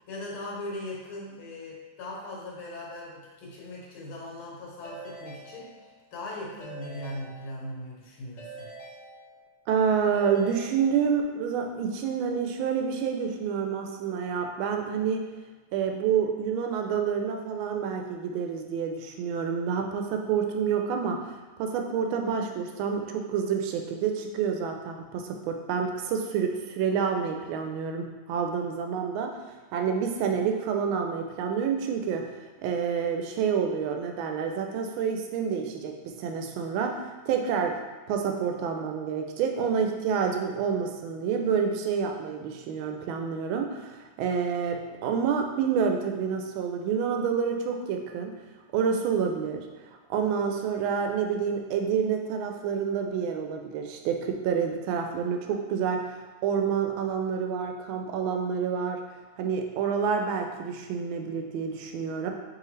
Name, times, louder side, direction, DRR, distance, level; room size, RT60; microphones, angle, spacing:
voice 1, 0.0-8.7, left 1 dB, 75° left, -3 dB, 1.9 m, -39 dB
Keyboard (musical) / Ringtone, 4.8-6.2 6.6-7.9 8.4-9.7 10.1-11.5, right 2 dB, 40° left, 1.2 m, -46 dB
voice 2, 9.7-15.2 15.7-21.2 21.6-29.3 29.7-37.8 38.1-48.3 48.7-49.6 50.1-59.0 59.4-62.3, right 6 dB, 75° right, 3 dB, 1.3 m, -28 dB
4.7 x 3.1 x 3.2 m, 1.3 s
omnidirectional pair, 2.3 m